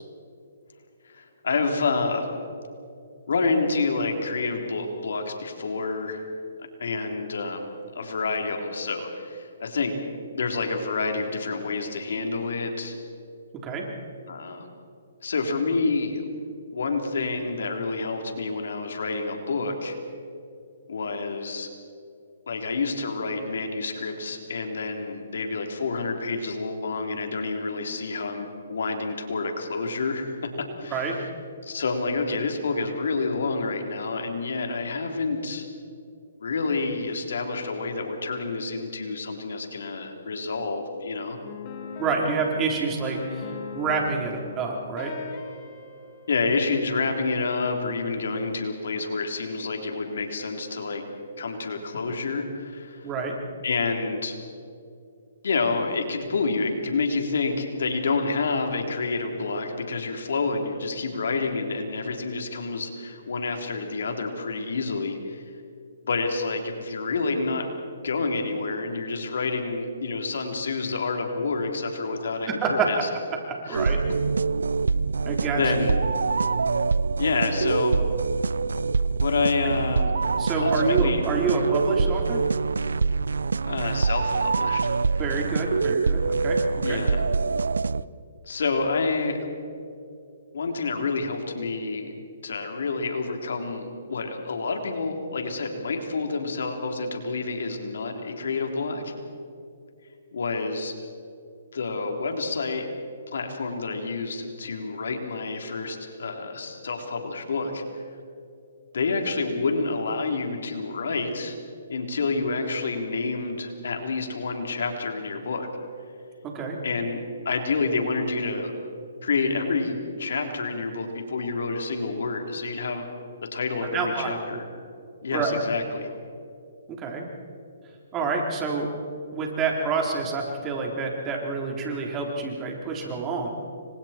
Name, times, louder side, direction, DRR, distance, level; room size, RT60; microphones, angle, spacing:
voice 1, 1.0-2.3 3.3-6.2 6.8-7.7 8.0-10.0 10.3-13.0 14.3-14.7 15.2-16.3 16.7-20.0 20.9-21.7 22.5-31.3 31.6-35.7 36.4-41.4 46.3-51.0 51.4-53.1 53.6-54.4 55.4-65.4 66.1-67.7 68.0-73.1 73.7-73.8 75.5-76.0 77.2-78.0 79.2-80.1 80.6-81.2 83.6-85.2 86.8-87.2 88.4-89.5 90.5-92.1 92.4-99.1 100.3-100.9 101.7-102.9 103.3-108.0 108.9-111.6 111.9-115.7 116.8-118.7 119.2-123.1 123.5-124.6 125.2-126.1, left 3 dB, 75° left, 3 dB, 3.6 m, -28 dB
sound 1, 41.4-47.1, left 5 dB, 35° left, 2.8 m, -39 dB
voice 2, 42.0-45.1 53.0-53.4 72.6-72.9 73.7-74.0 75.2-75.6 80.4-82.4 85.2-86.6 86.9-87.0 116.4-116.8 123.9-124.4 125.3-125.6 127.0-127.3 128.1-128.9 129.3-133.5, right 4 dB, 20° right, 0 dB, 4.0 m, -28 dB
sound 2, 73.7-88.0, right 4 dB, 85° right, 0.5 m, -25 dB
30.0 x 25.5 x 4.5 m, 2.5 s
hypercardioid pair, 150°, 0 cm